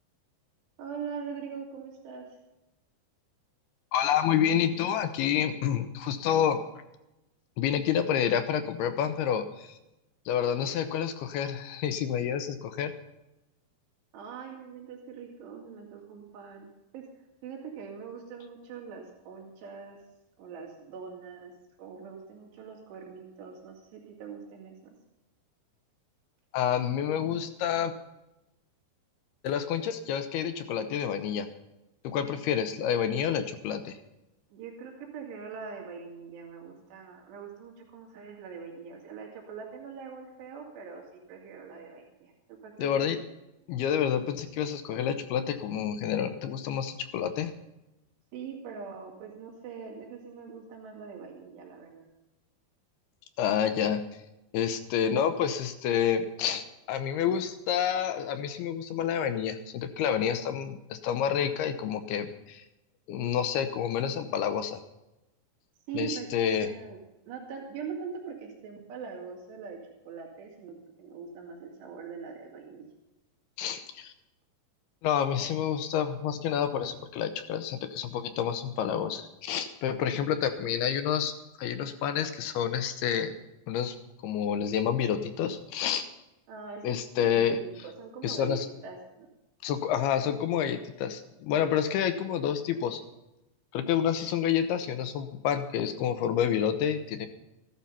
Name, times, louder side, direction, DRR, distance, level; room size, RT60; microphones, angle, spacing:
voice 1, 0.8-2.3 14.1-16.7 16.9-17.0 17.4-20.0 20.4-21.5 21.8-24.9 32.2-32.3 34.5-42.3 42.6-43.2 48.3-52.1 65.9-67.0 67.3-69.8 70.1-72.9 86.5-89.3, right 6 dB, 80° right, -1 dB, 4.5 m, -42 dB
voice 2, 3.9-6.6 7.6-9.8 10.3-12.9 26.5-27.9 29.4-31.5 32.0-34.0 42.8-43.2 43.7-47.5 53.4-54.0 54.5-62.7 63.1-64.8 65.9-66.7 73.6-74.1 75.0-83.3 83.7-84.0 84.2-86.1 86.8-87.6 88.2-88.7 89.6-93.0 93.7-97.3, left 8 dB, 80° left, 9 dB, 2.6 m, -28 dB
14.5 x 11.5 x 5.6 m, 0.95 s
omnidirectional pair, 4.9 m